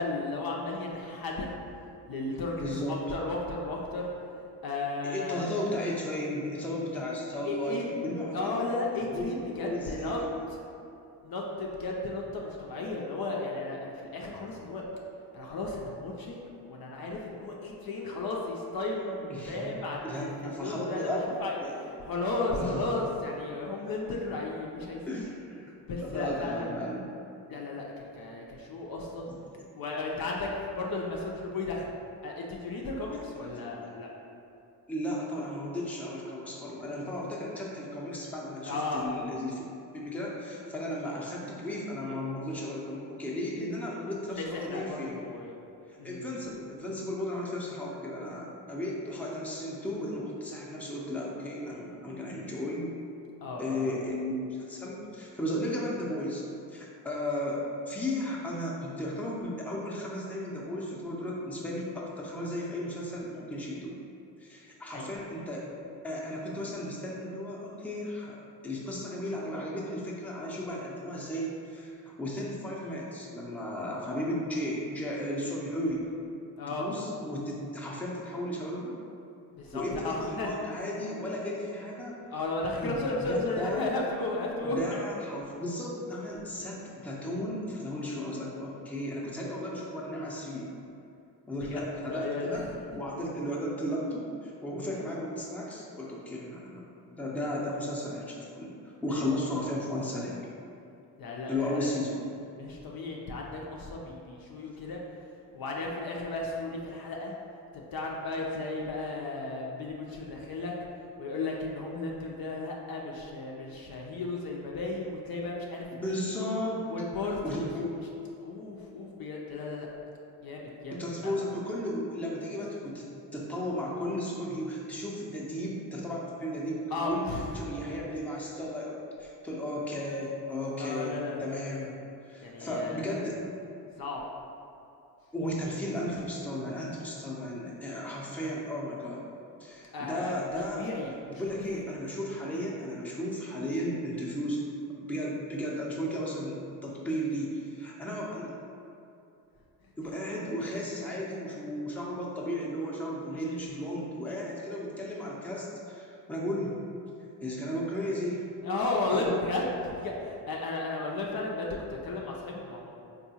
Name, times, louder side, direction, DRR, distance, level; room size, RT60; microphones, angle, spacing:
voice 1, 0.0-1.5 2.1-4.1 4.4-5.5 7.4-7.9 8.3-10.2 11.2-14.8 15.3-25.2 25.9-27.0 27.5-29.3 29.7-31.9 32.2-34.1 38.7-39.1 44.3-45.6 46.0-46.3 53.4-53.9 64.8-65.1 76.6-76.9 79.5-80.5 82.3-84.8 86.6-86.7 91.6-92.7 99.1-99.6 101.2-101.9 102.6-105.0 105.5-107.3 107.9-110.7 111.2-116.3 116.9-118.0 118.4-119.9 120.4-121.4 126.9-127.5 130.8-131.5 132.4-133.2 134.0-134.2 139.9-141.8 153.3-153.7 158.6-162.9, left 2 dB, 50° left, -2 dB, 0.5 m, -34 dB
voice 2, 2.5-3.0 5.0-8.5 9.0-10.5 19.3-19.7 20.0-21.3 21.6-21.9 22.6-22.8 25.1-25.7 26.0-27.0 34.9-39.6 39.9-45.2 45.9-52.9 53.6-56.4 56.7-63.9 64.4-65.6 66.0-76.1 76.7-79.0 79.7-82.2 82.8-83.9 84.6-90.7 91.5-92.7 93.0-96.8 97.1-98.7 99.0-100.4 101.5-102.2 115.9-116.8 117.3-117.9 120.9-123.1 123.3-127.3 127.5-131.9 132.2-133.3 135.3-139.2 139.6-140.9 141.3-144.6 144.9-148.5 150.0-156.8 157.4-158.5 159.1-159.3, left 1 dB, 5° left, -4 dB, 0.6 m, -35 dB
3.5 x 2.3 x 2.8 m, 2.7 s
supercardioid pair, 45°, 47 cm